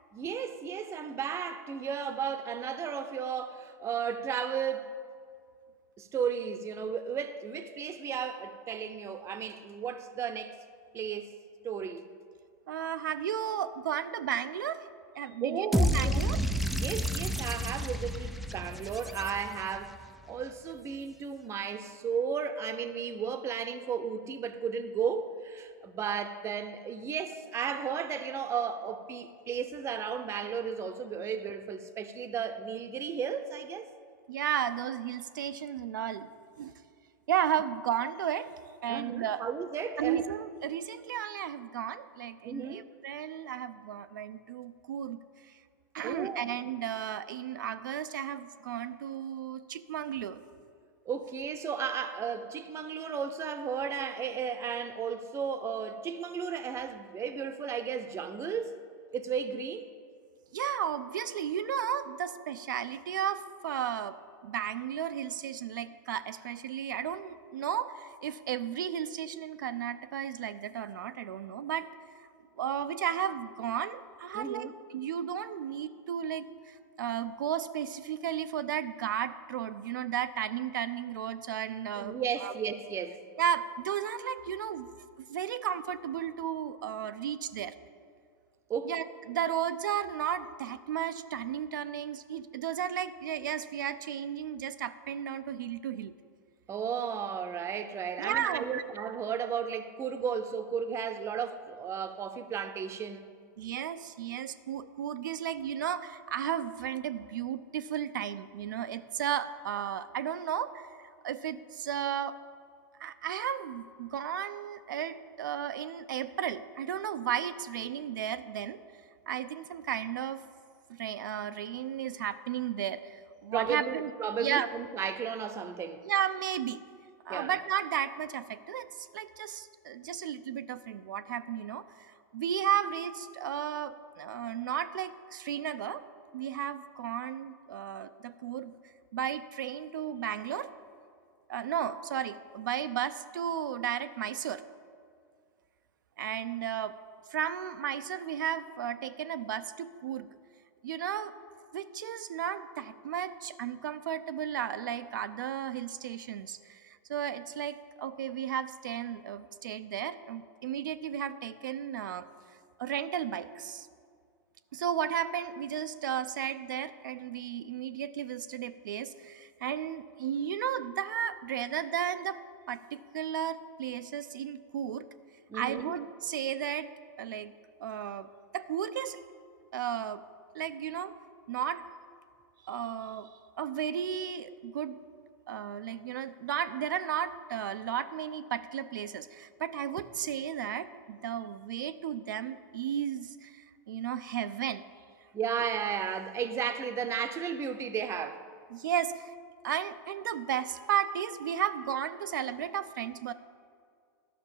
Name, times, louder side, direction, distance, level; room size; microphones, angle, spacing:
voice 1, 0.1-4.9 6.0-10.6 10.9-11.4 11.6-12.0 15.4-16.3 16.7-20.0 20.3-33.9 38.9-40.2 42.4-42.9 46.0-46.5 51.1-58.8 59.1-59.9 74.3-74.7 82.0-83.2 88.7-88.9 96.7-103.2 123.5-126.0 127.3-127.5 175.5-175.9 195.3-198.4, right 7 dB, 25° right, 0.7 m, -34 dB
voice 2, 12.7-14.9 15.1-16.4 34.3-36.3 36.6-36.7 37.3-38.5 38.8-39.4 40.0-45.2 45.9-50.4 60.5-64.2 64.4-71.9 72.6-82.5 83.4-84.9 85.3-87.7 88.8-96.1 98.2-98.8 103.6-110.9 111.2-112.4 113.0-118.8 119.3-120.4 120.9-124.1 124.4-124.7 126.0-126.8 127.3-136.0 136.3-138.7 139.1-140.7 141.5-144.6 146.2-147.0 147.3-150.3 150.8-151.3 151.7-162.3 162.8-163.9 164.7-172.4 172.7-175.1 175.5-176.9 177.2-177.5 177.8-178.3 178.5-179.2 179.7-180.2 180.5-181.1 181.5-181.8 182.6-183.3 183.6-185.0 185.5-194.8 198.7-199.3 199.6-203.3, right 10 dB, 80° right, 0.5 m, -34 dB
sound 1, 15.7-19.8, equal, ahead, 0.4 m, -30 dB
12.0 x 6.0 x 7.2 m
hypercardioid pair, 115°, 10 cm